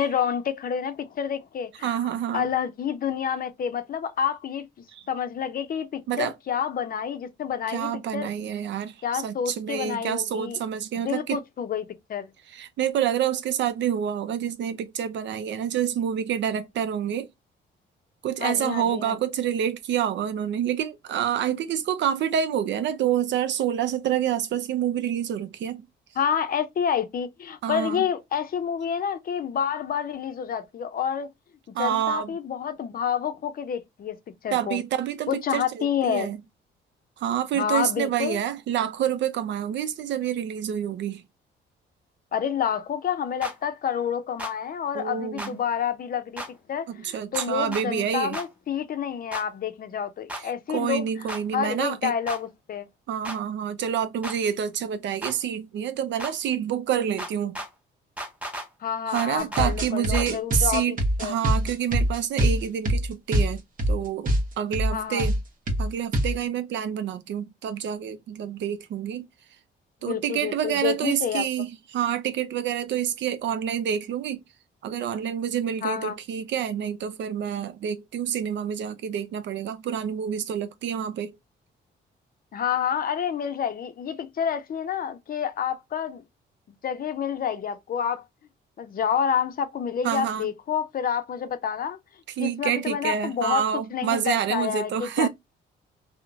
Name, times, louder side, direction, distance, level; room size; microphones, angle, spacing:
voice 1, 0.0-2.1 2.3-4.7 5.1-8.3 9.0-10.6 11.0-11.8 12.1-12.3 18.4-19.2 26.2-31.3 31.7-34.2 34.4-34.8 35.3-36.3 37.5-38.4 42.3-51.1 51.5-52.9 58.8-61.3 64.9-65.3 70.1-71.4 75.8-76.2 82.5-86.2 86.8-88.2 88.8-92.0 92.4-93.6 93.9-95.3, left 8 dB, 45° left, 0.5 m, -28 dB
voice 2, 1.8-2.5 4.9-5.0 6.1-6.3 7.7-11.4 12.5-17.3 18.2-25.9 27.6-28.1 31.7-32.3 34.5-36.4 37.2-41.2 44.9-45.6 46.9-48.4 50.4-52.1 53.1-57.6 59.1-61.0 61.2-63.6 63.9-65.4 65.8-69.3 70.0-74.4 74.8-81.3 90.0-90.5 92.4-95.3, right 9 dB, 65° right, 0.5 m, -28 dB
sound 1, 43.4-43.5 44.4-44.5 45.4-45.5 46.4-46.5 47.3-47.9 48.3-48.5 49.3-49.4 50.3-50.4 51.3-51.4 52.3-52.4 53.2-53.4 54.2-54.4 55.2-55.4 56.2-56.3 57.2-57.7 58.2-58.7 59.1-59.7 60.1-60.3, equal, 5° right, 0.7 m, -34 dB
sound 2, 59.4-64.0 64.2-64.4 64.7-64.9 65.2-65.4 65.7-66.3, equal, 45° right, 0.9 m, -24 dB
2.9 x 2.1 x 2.4 m
cardioid pair, 90°, 20 cm